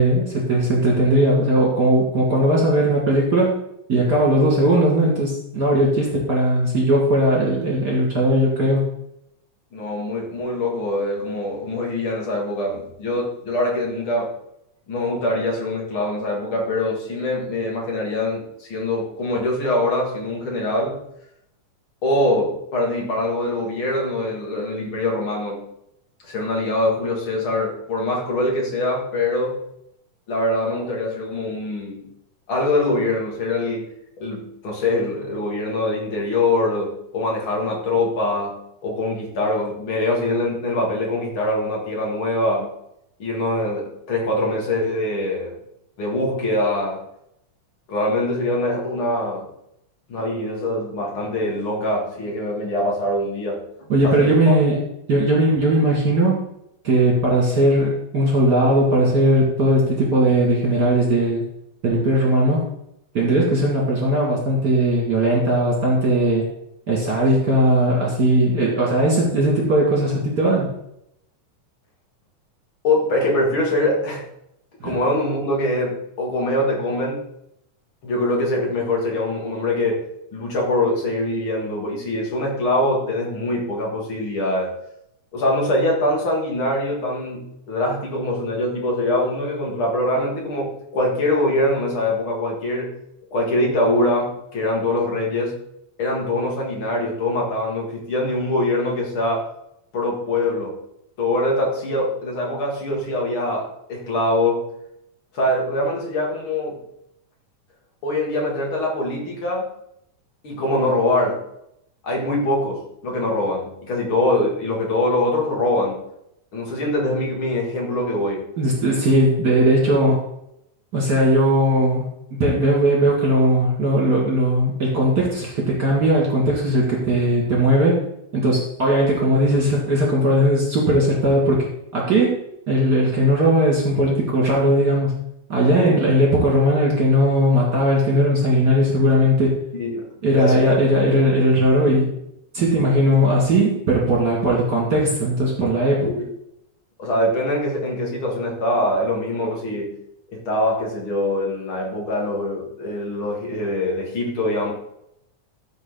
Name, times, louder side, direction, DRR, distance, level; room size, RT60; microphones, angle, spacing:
voice 1, 0.0-3.6 3.9-8.8 53.9-54.8 55.1-56.4 56.8-61.4 61.8-62.7 63.1-66.5 66.9-70.7 74.8-75.0 118.6-120.2 120.9-128.0 128.3-132.4 132.7-135.1 135.5-139.6 140.2-142.1 142.5-146.1, right 1 dB, 35° right, -3 dB, 2.5 m, -18 dB
voice 2, 9.7-14.3 14.9-21.0 22.0-25.6 26.2-29.6 30.3-32.1 32.5-33.9 34.2-42.7 43.2-45.5 46.0-47.0 47.9-49.5 50.1-54.6 72.8-74.3 74.8-77.2 78.0-80.0 80.3-84.7 85.3-92.9 93.3-95.6 96.0-99.5 99.9-100.8 101.2-104.7 105.3-106.8 108.0-109.7 110.4-111.4 112.0-116.0 116.5-118.4 135.6-136.0 139.7-140.8 141.1-141.3 146.0-146.2 147.0-150.0 150.3-154.7, left 1 dB, 45° left, -2 dB, 2.9 m, -23 dB
13.5 x 5.3 x 3.9 m, 0.76 s
omnidirectional pair, 3.6 m